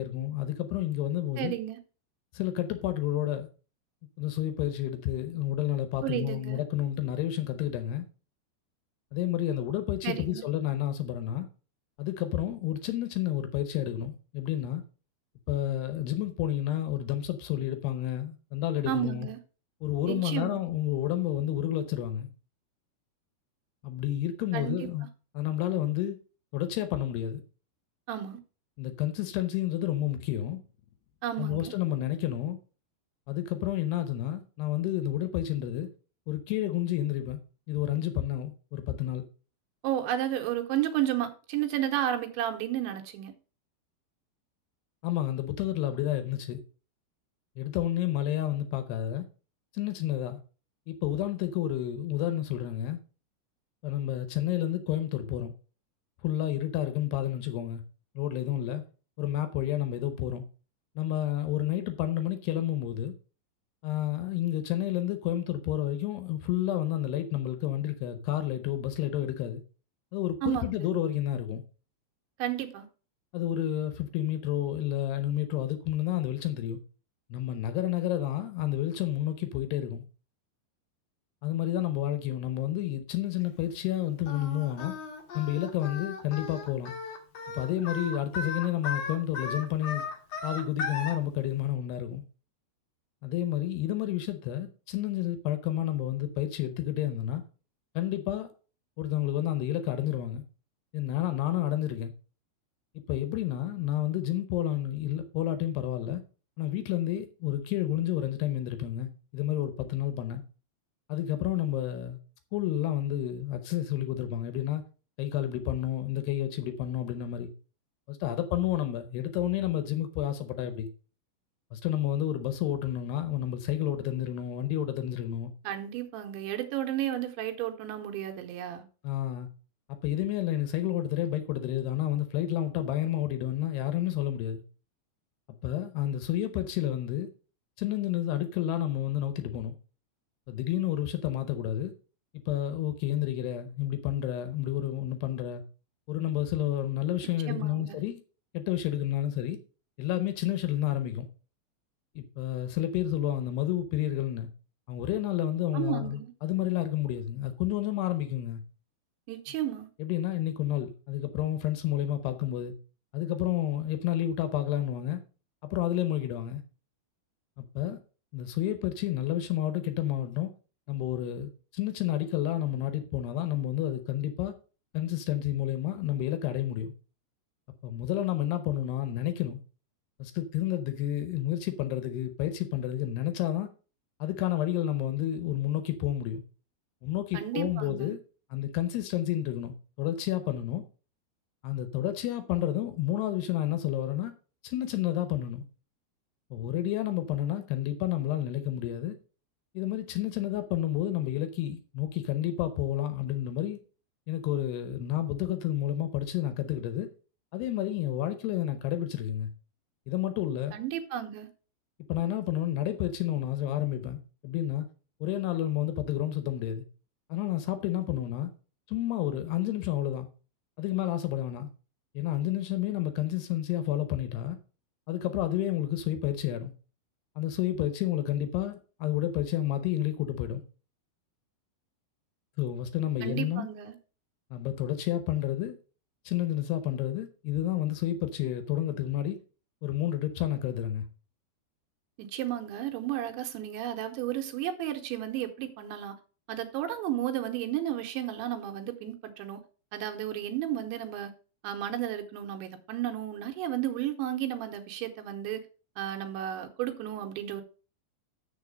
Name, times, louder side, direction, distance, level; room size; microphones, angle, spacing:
voice 1, 0.0-1.5 2.3-3.5 4.2-8.1 9.1-11.5 12.0-14.8 15.5-19.3 19.8-22.3 23.8-25.1 25.4-26.2 26.5-27.4 28.8-30.6 31.4-32.6 33.3-35.9 36.3-37.4 37.7-39.3 45.0-46.6 47.6-49.2 49.7-50.4 50.9-53.0 53.8-55.5 56.2-57.8 58.2-58.8 59.2-60.5 61.0-63.1 63.8-69.6 70.1-71.6 73.3-76.8 77.3-80.1 81.4-84.9 85.3-86.9 87.5-90.0 90.4-92.2 93.2-97.4 98.0-98.5 99.0-100.4 100.9-102.1 103.1-106.2 106.6-110.4 111.1-112.2 112.5-114.8 115.2-117.5 118.1-120.9 121.7-125.5 129.0-129.5 129.9-134.6 135.6-137.3 137.8-139.8 140.5-141.9 142.3-145.6 146.1-148.2 148.5-149.6 150.0-151.3 152.2-154.5 154.9-158.6 160.0-162.7 163.1-165.2 165.6-166.6 167.6-168.0 168.3-170.5 170.9-174.5 174.9-176.9 177.8-179.6 180.2-183.7 184.2-186.4 187.0-188.2 188.5-190.8 191.6-194.3 194.6-195.6 196.5-199.2 199.7-203.8 204.3-207.1 207.5-209.5 210.1-210.8 212.1-214.9 215.2-216.8 217.3-218.5 218.9-220.3 220.8-221.7 222.1-224.6 225.1-226.7 227.4-230.6 232.6-233.7 234.5-235.8 236.3-239.4 239.8-241.1, left 12 dB, 75° left, 2.7 m, -30 dB
voice 2, 1.4-1.8 6.0-6.6 10.0-10.4 18.9-19.4 20.1-20.6 24.5-24.9 28.1-28.4 31.2-31.7 39.8-43.3 70.4-70.9 72.4-72.9 125.6-128.8 147.5-148.0 155.7-156.3 159.3-159.9 187.3-188.1 210.7-211.5 233.2-234.0 242.2-246.1 246.5-249.6 249.9-251.3 251.6-255.6 256.0-257.6, right 12 dB, 90° right, 3.4 m, -33 dB
Singing, 84.3-91.1, left 5 dB, 55° left, 2.0 m, -36 dB
7.3 x 6.8 x 5.2 m
omnidirectional pair, 5.1 m